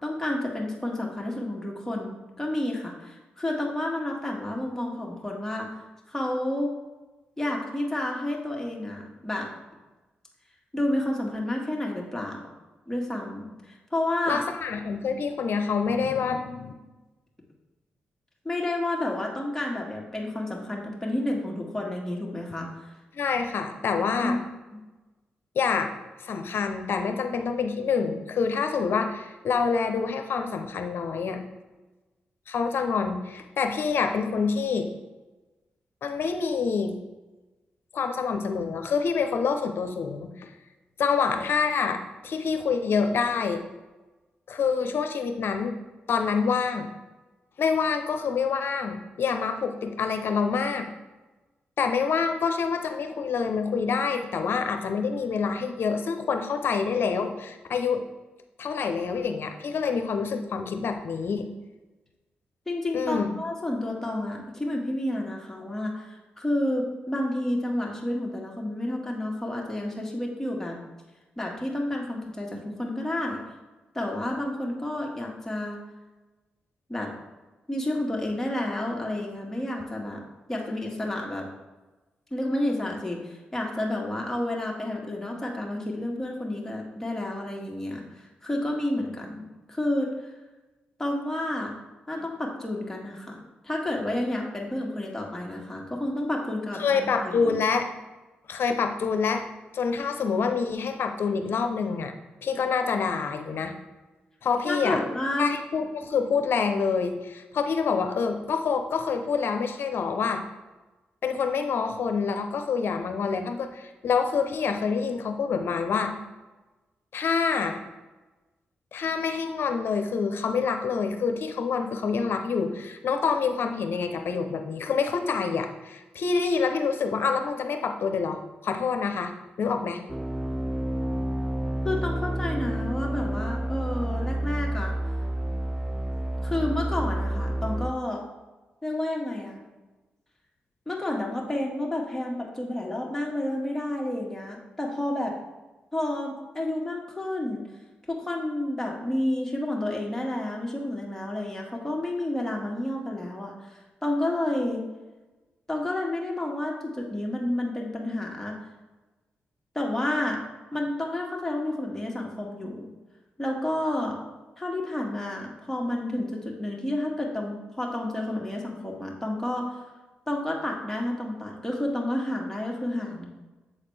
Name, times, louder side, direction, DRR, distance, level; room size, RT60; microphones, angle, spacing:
voice 1, 0.0-5.7 6.1-6.7 7.4-9.5 10.7-12.5 12.9-14.4 18.4-22.7 24.2-24.4 24.7-24.8 62.6-70.8 71.4-73.4 73.9-75.8 76.9-77.1 77.7-80.2 80.5-81.5 82.3-89.4 89.7-90.1 91.0-91.7 92.1-97.6 104.6-105.5 131.8-134.9 136.4-138.2 138.8-139.6 140.8-145.3 145.9-147.7 148.1-154.8 155.7-158.6 159.7-160.4 160.7-162.9 163.4-164.3 164.6-169.8 170.3-173.3, left 1 dB, 10° left, -1 dB, 1.7 m, -30 dB
voice 2, 14.3-16.7 23.1-24.4 25.6-25.9 26.2-31.4 32.5-34.9 36.0-36.9 37.9-40.5 41.0-43.6 44.5-45.8 46.1-46.9 47.6-50.9 51.8-58.0 58.6-61.5 62.9-63.3 96.8-97.9 98.5-99.4 99.7-102.1 102.4-103.7 104.4-105.0 105.4-110.4 111.2-116.1 117.1-117.8 118.9-129.3 129.6-130.0, left 5 dB, 70° left, 6 dB, 0.7 m, -27 dB
sound 1, 130.1-137.9, right 1 dB, 10° right, 0.4 m, -29 dB
7.6 x 4.1 x 3.3 m, 1.1 s
supercardioid pair, 50°, 4 cm